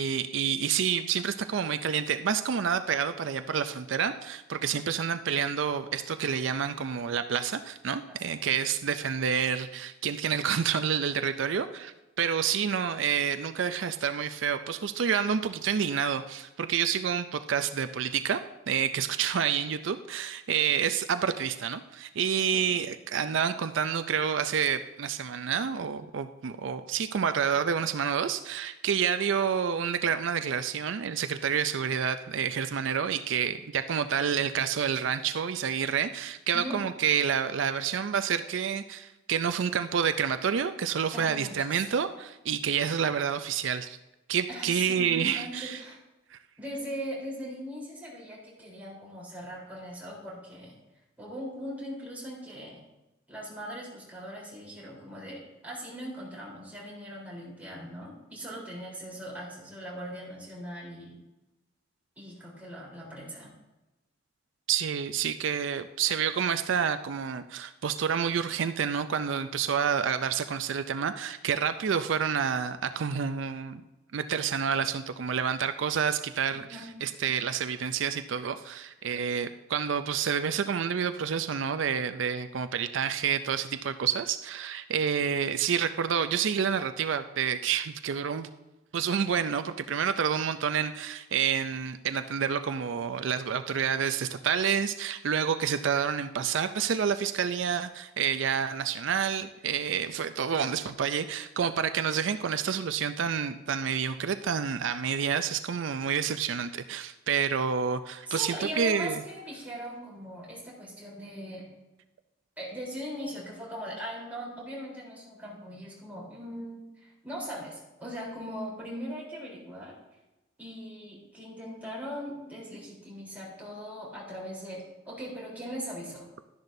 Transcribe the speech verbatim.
Y, y, y sí, siempre está como muy caliente. Más como nada pegado para allá por la frontera, porque siempre se andan peleando esto que le llaman como la plaza, ¿no? Eh, que es defender quién tiene el control del, del territorio. Pero sí, no, eh, nunca deja de estar muy feo. Pues justo yo ando un poquito indignado, porque yo sigo un podcast de política eh, que escucho ahí en YouTube. Eh, es apartidista, ¿no? Y andaban contando, creo, hace una semana, o, o- o sí, como alrededor de una semana o dos, que ya dio un declar- una declaración el secretario de Seguridad, eh, Gers Manero, y que ya como tal el caso del rancho Izaguirre, que va como que la, la versión va a ser que, que no fue un campo de crematorio, que solo fue adiestramiento, y que ya esa es la verdad oficial. ¿Qué, Sí, qué? aquí desde, desde el inicio se veía que querían como cerrar con eso porque hubo un punto incluso en que las madres buscadoras sí dijeron como de, así no encontramos, ya vinieron a limpiar, ¿no? Y solo tenía acceso, acceso la Guardia Nacional y, y creo que la, la prensa. Sí, sí que se vio como esta como postura muy urgente, ¿no? Cuando empezó a, a darse a conocer el tema, que rápido fueron a, a como meterse, ¿no? Al asunto, como levantar cosas, quitar Claro. este, las evidencias y todo. Eh, cuando pues se debe hacer como un debido proceso, ¿no? De, de como peritaje, todo ese tipo de cosas. Eh, sí, recuerdo, yo seguí la narrativa de que, que duró un- pues un buen, ¿no? Porque primero tardó un montón en en, en atenderlo como las autoridades estatales, luego que se tardaron en pasárselo a la Fiscalía eh, ya nacional, eh, fue todo un despapalle, como para que nos dejen con esta solución tan, tan mediocre, tan a medias, es como muy decepcionante. Pero Sí, pues siento y además que que dijeron como esta cuestión de, eh, desde un inicio, que fue como de, ay, no, obviamente no es un campo, y es como, "Mm, no sabes, o sea, como primero hay que averiguar, y que intentaron deslegitimizar todo a través de, ok, pero ¿quién les avisó?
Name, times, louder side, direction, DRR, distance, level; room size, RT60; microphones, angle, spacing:
voice 1, 0.0-18.4 18.7-44.0 44.3-45.8 46.3-46.4 64.7-73.8 74.1-88.5 88.9-109.2, right 7 dB, 80° right, 10 dB, 0.4 m, -29 dB
voice 2, 41.1-41.8 44.5-46.0 46.6-50.7 51.2-52.8 53.3-61.2 62.2-63.5 76.7-76.9 108.3-111.7 112.6-119.9 120.6-126.3, equal, 10° right, -5 dB, 3.5 m, -40 dB
12.0 x 10.5 x 2.6 m, 1.0 s
head